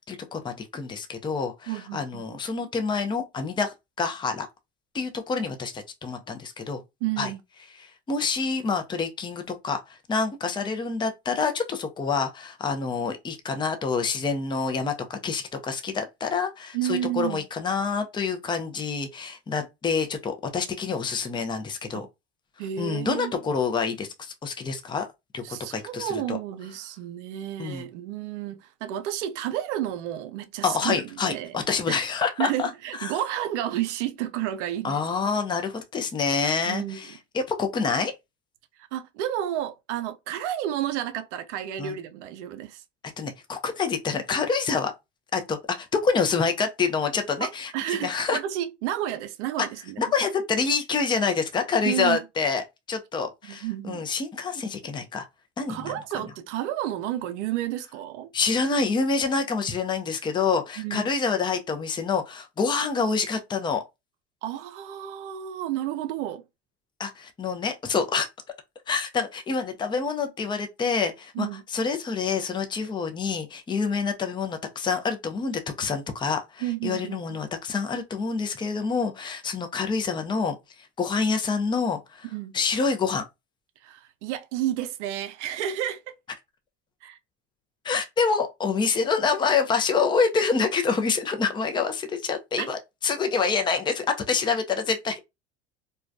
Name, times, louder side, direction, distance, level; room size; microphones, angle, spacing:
voice 1, 0.1-4.5 4.9-6.8 7.2-7.3 7.8-22.1 22.8-25.1 25.3-26.4 27.6-27.9 30.6-32.7 33.0-33.1 34.8-38.1 41.8-41.9 43.2-44.9 45.3-48.4 50.0-55.3 55.6-55.9 58.3-63.8 67.0-68.3 68.9-80.5 81.0-82.3 82.5-83.2 87.8-95.2, left 5 dB, 15° left, 0.4 m, -27 dB
voice 2, 1.7-2.2 7.0-7.4 16.7-17.4 21.9-22.0 22.6-23.3 25.4-31.6 31.9-32.0 32.4-35.0 36.7-37.1 38.9-42.8 47.4-50.0 51.8-52.2 53.4-54.0 55.7-58.3 60.8-61.1 64.4-66.4 71.3-71.6 76.6-77.4 82.3-82.5 83.8-86.1 87.0-87.2 92.6-92.7, right 12 dB, 80° right, 0.5 m, -31 dB
2.2 x 2.2 x 2.5 m
hypercardioid pair, 80°, 35 cm